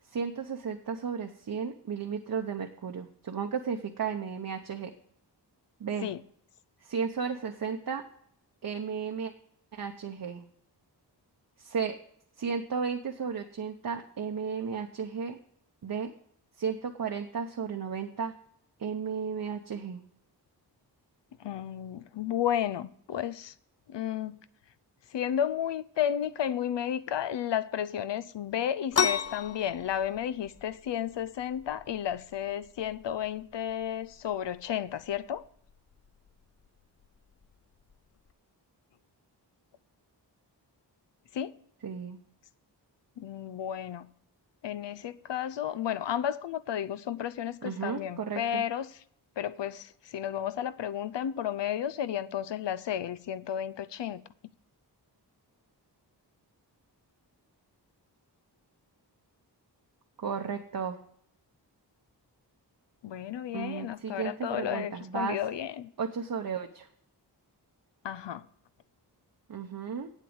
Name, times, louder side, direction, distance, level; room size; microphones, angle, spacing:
voice 1, 0.1-4.9 5.8-6.1 6.8-8.0 8.6-9.3 9.7-10.5 11.6-12.0 12.4-15.4 15.8-16.1 16.6-18.3 18.8-20.0 41.8-42.2 47.6-48.6 60.2-61.0 63.5-65.4 66.0-66.9 69.5-70.1, right 6 dB, 55° right, 0.9 m, -34 dB
voice 2, 21.4-23.5 23.9-24.4 25.1-35.4 41.3-41.5 43.2-44.1 44.6-48.9 49.4-54.2 63.0-65.9 68.0-68.5, left 10 dB, 85° left, 0.6 m, -32 dB
sound 1, 28.9-38.3, left 6 dB, 35° left, 0.6 m, -37 dB
8.4 x 8.1 x 7.9 m
wide cardioid pair, 115°, 42 cm